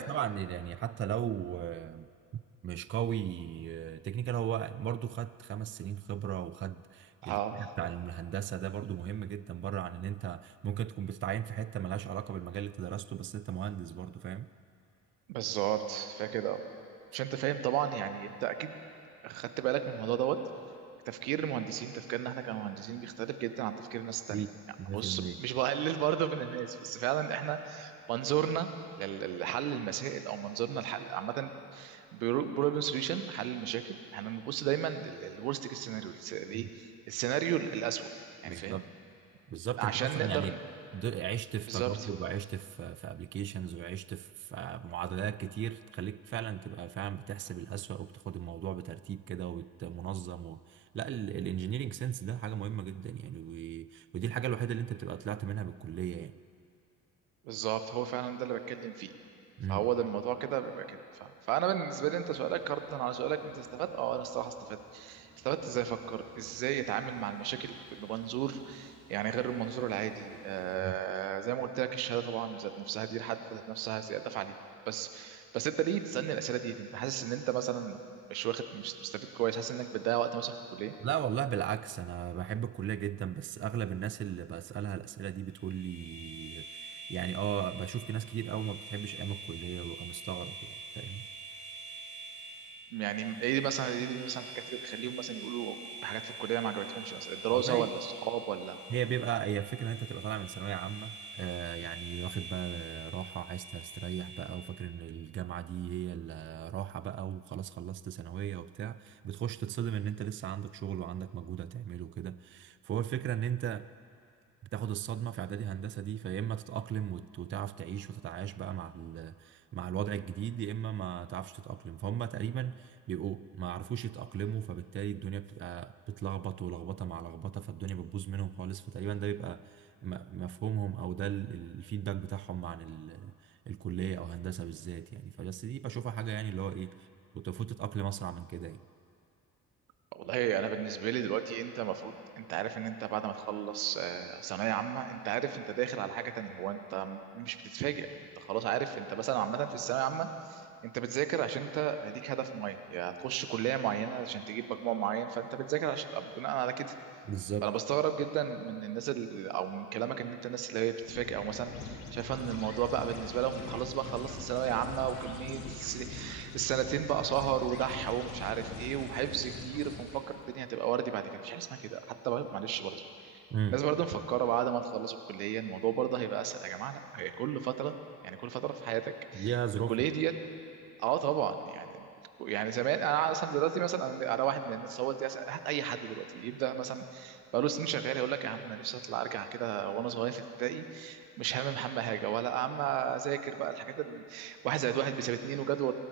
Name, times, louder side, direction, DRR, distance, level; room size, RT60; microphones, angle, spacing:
voice 1, 0.0-2.1 2.3-14.5 24.3-24.5 24.8-25.4 36.5-36.7 38.4-38.8 39.5-40.5 40.9-56.3 59.6-59.9 70.8-70.9 81.0-91.3 97.5-97.9 98.9-113.9 114.7-137.1 137.3-138.8 157.3-157.7 173.5-173.8 179.3-180.1, right 10 dB, 30° right, 15 dB, 0.4 m, -36 dB
voice 2, 7.2-7.6 15.3-16.6 17.1-18.7 19.2-20.4 21.1-24.4 24.9-28.7 29.0-38.1 38.4-38.8 39.8-40.6 41.7-42.1 57.4-59.1 59.7-74.5 74.9-78.0 78.3-80.9 92.9-95.8 96.0-98.8 140.1-148.1 148.4-156.9 157.6-173.0 173.3-173.4 173.7-178.0 178.2-179.5 179.9-180.3 181.0-182.1 182.4-195.9, right 11 dB, 75° right, 10 dB, 0.8 m, -33 dB
sound 1, 62.2-70.8, right 2 dB, 10° left, 4.3 m, -59 dB
sound 2, 85.5-104.8, right 3 dB, 50° left, 2.2 m, -46 dB
sound 3, 161.0-170.5, left 4 dB, 80° left, 1.3 m, -43 dB
23.0 x 12.0 x 3.6 m, 2.5 s
figure-of-eight pair, 40°, 42 cm